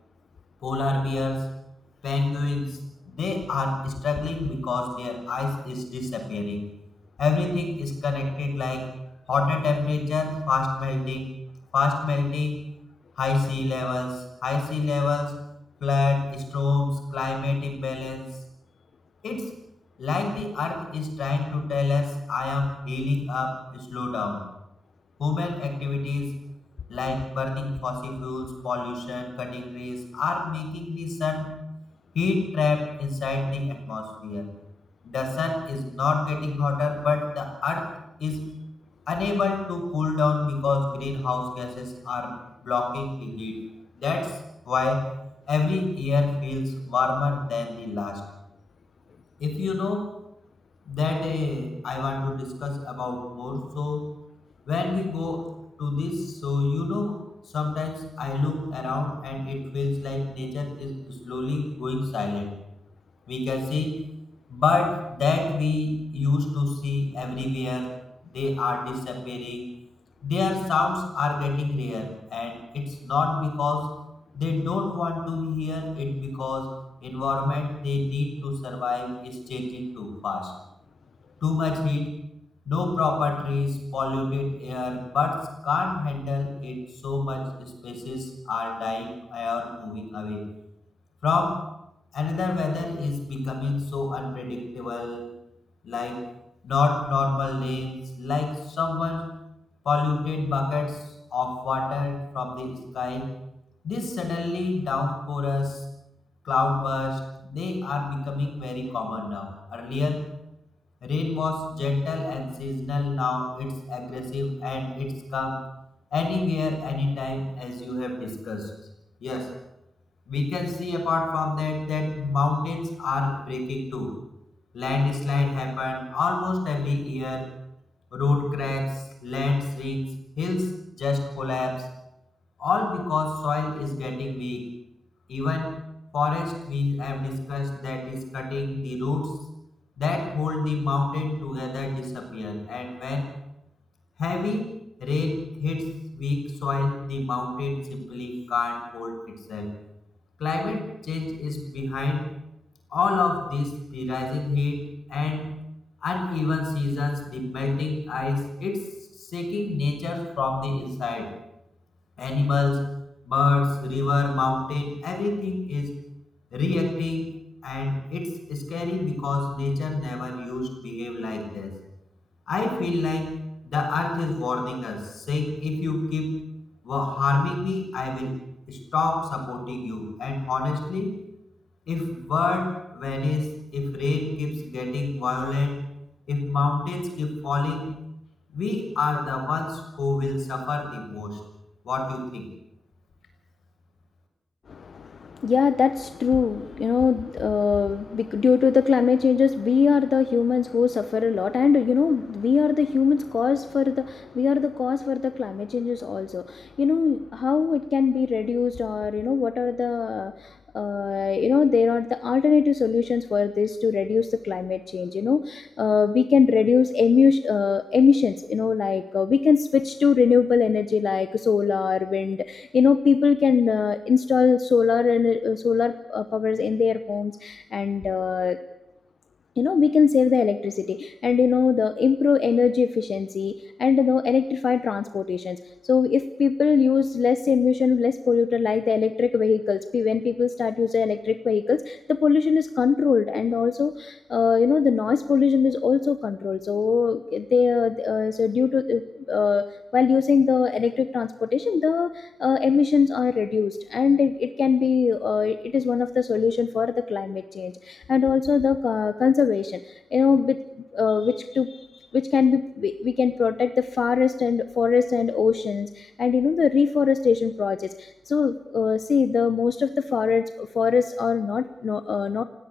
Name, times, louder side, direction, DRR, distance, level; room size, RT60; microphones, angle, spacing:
voice 1, 0.6-1.5 2.0-2.8 3.0-6.6 7.2-8.8 9.3-11.3 11.7-12.6 13.2-15.4 15.8-18.3 19.2-19.5 20.0-24.4 25.2-26.3 26.9-31.5 32.1-34.5 35.0-37.9 38.2-38.4 39.1-42.3 42.6-43.6 43.9-45.1 45.5-48.2 49.4-50.1 50.9-54.0 54.7-55.5 55.8-57.2 57.5-62.5 63.3-64.0 64.5-67.9 68.2-69.6 70.2-73.9 74.3-76.7 77.0-80.5 81.4-82.1 82.7-86.8 87.0-90.4 91.2-91.6 92.1-95.3 95.8-96.2 96.6-99.3 99.8-103.3 103.8-105.8 106.4-110.2 111.0-115.6 116.1-118.7 119.2-119.5 120.3-124.1 124.7-127.5 128.1-130.1 130.4-131.9 132.6-134.7 135.3-135.8 136.1-139.3 140.0-143.3 144.2-144.7 145.0-145.8 146.1-149.7 150.4-152.3 152.9-155.5 156.0-158.8 159.2-161.3 162.2-162.9 163.3-165.9 166.5-167.3 167.6-171.7 172.5-173.3 173.6-176.3 176.8-178.3 178.7-181.1 181.9-185.8 186.3-187.9 188.5-191.4 191.8-192.4, left 3 dB, 85° left, 4 dB, 6.5 m, -27 dB
voice 2, 194.7-228.6 229.6-249.0 249.3-249.7 249.9-260.6 260.9-272.4, left 6 dB, 55° left, 11 dB, 0.9 m, -22 dB
29.5 x 17.0 x 8.4 m, 0.86 s
wide cardioid pair, 175°, 0 cm